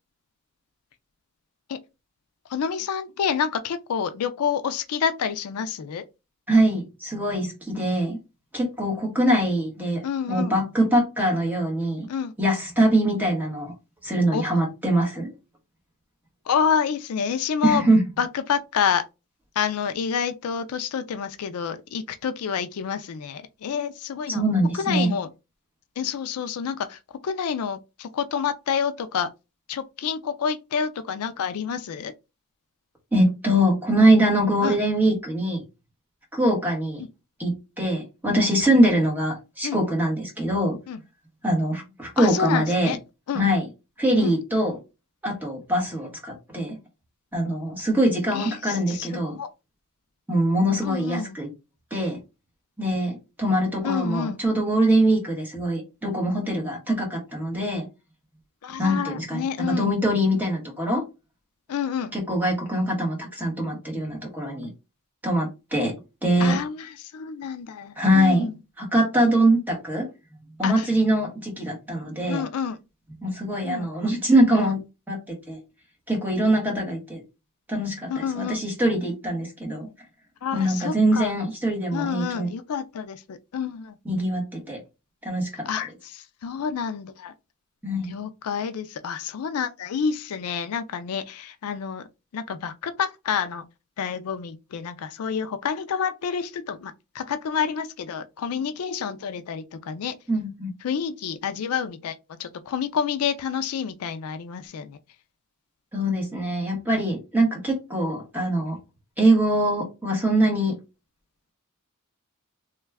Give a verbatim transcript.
え、このみさんってなんか結構旅行お好きだったりします？はい、すごい好きで、結構国内でうんうん。もうバックパッカーのようにうん。安旅みたいなのをするのにお、ハマってます。おー、いいですね。私もバックパッカー、あの、意外と年取ってますけど、行くときは行きますね。えーすごいな。そうなんで国すね。内の、え、そうそうそう、なんか国内のここ泊まったよとか、直近ここ行ったよとかなんかあります？えっと、この間のゴールうん、デンウィークに福岡に行って、私住んでるのが四うん、国なんですけど、うん。あの、ふ福あ、そう岡なんですね。まで、うん、はい、フェうん。リーと、あとバスを使って、あの、すごい時間はかえーかるんですけど、すごっ。もうものすごいうんうん、安く行って、で、泊まるところうんうん。もちょうどゴールデンウィークですごいどこもホテルが高かったので、なんていうんですかね、ああね、うん、なんかドミトリーみたいなところ、うんうん。結構外国の方もたくさん泊まってるようなところに泊まって、で、ああ、そうなんだ。うはい、ん。博多どんたく、おあ、祭りの時期だったのうんで、うん。もうすごいあの、街中もなってて、結構いろんな方がいて楽しかっうたです。んうん。私一人で行ったんですけど、もうああ、なんかそっか。全然一人でも平うんうん。気よかったです。うんうん。賑わってて楽しかったあ、です。そうなんだ。はい。了解です。あ、そうなんだ。いいっすね。なんかね、あの、なんかバックパッカーの醍醐味って、なんかそういう他に泊まってる人と、まあ、価格もありますけど、コミュニケーション取れたりとかね、うんうん。雰囲気味わうみたいなのもちょっと込み込みで楽しいみたいのありますよね。そうですね。やっぱりなんか結構、あの、英語はそんなに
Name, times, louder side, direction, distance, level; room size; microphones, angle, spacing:
voice 1, 2.5-6.0 10.0-10.6 12.1-12.3 14.3-14.6 16.5-17.9 18.2-19.0 19.6-24.4 24.7-25.3 26.0-29.3 29.7-32.1 34.6-34.8 39.6-39.8 40.9-41.0 42.2-43.0 43.3-43.5 44.2-44.3 48.3-49.5 50.8-51.4 53.8-54.4 58.6-59.9 61.7-62.1 66.4-68.5 70.6-70.9 72.3-72.8 73.6-73.9 74.5-74.7 78.1-78.6 80.4-81.3 81.9-84.0 85.7-87.3 88.1-92.0 92.3-93.7 94.0-100.1 100.8-102.1 102.4-105.0, left 7 dB, 75° left, 0.4 m, -28 dB
voice 2, 6.5-8.2 8.5-12.1 12.4-13.7 14.0-15.3 17.6-18.0 24.3-25.1 33.1-35.6 36.3-37.0 37.4-40.8 41.4-42.9 43.3-43.7 44.0-44.8 45.2-46.7 47.3-49.4 50.3-51.5 51.9-52.2 52.8-57.9 58.8-61.0 62.1-64.7 65.2-65.9 66.2-66.6 68.0-68.5 68.8-70.1 70.6-72.4 73.2-74.8 75.1-75.6 76.1-77.2 77.7-79.9 80.5-82.5 84.0-84.8 85.2-85.5 87.8-88.1 100.3-100.7 105.9-108.8 109.2-110.8, right 1 dB, 10° right, 1.3 m, -23 dB
3.0 x 2.3 x 3.4 m
head